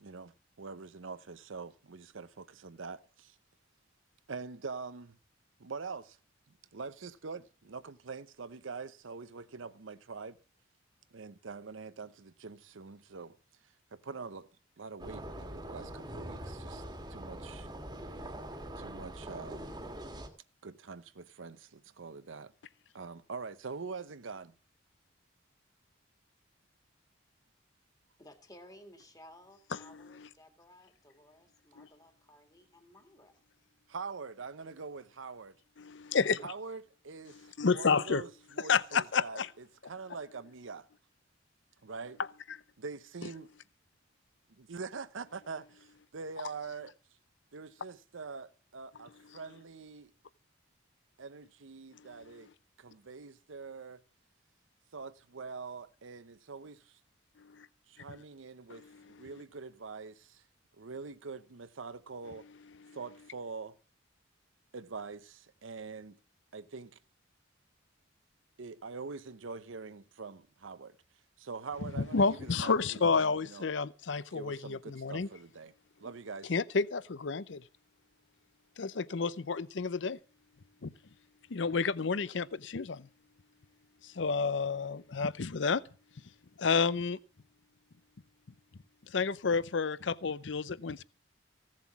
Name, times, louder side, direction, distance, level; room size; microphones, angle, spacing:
voice 1, 0.0-3.4 4.3-5.2 5.6-6.2 6.7-10.4 11.1-13.4 13.9-14.5 14.8-16.8 17.1-17.7 18.8-19.7 20.6-22.5 22.9-24.5 33.9-35.6 36.4-40.9 41.8-42.2 42.8-43.5 44.6-47.0 47.5-50.1 51.2-52.5 52.8-54.0 54.9-57.0 57.9-60.4 60.8-62.5 62.9-63.8 64.7-66.2 66.5-67.0 68.6-71.0 71.4-73.7 74.3-75.7 76.0-76.5, right 4 dB, 75° right, 0.7 m, -44 dB
sound 1, 15.0-20.3, right 1 dB, 20° right, 1.7 m, -43 dB
voice 2, 28.2-33.3, left 1 dB, 20° left, 2.0 m, -57 dB
voice 3, 35.8-36.5 37.3-38.2 38.7-39.5 51.9-52.1 57.4-57.7 58.7-59.3 62.8-63.0 72.0-75.3 76.5-77.6 78.8-80.2 80.8-80.9 81.5-83.1 84.0-85.8 86.6-87.2 89.1-91.0, left 5 dB, 65° left, 0.6 m, -31 dB
16.0 x 7.5 x 7.2 m
head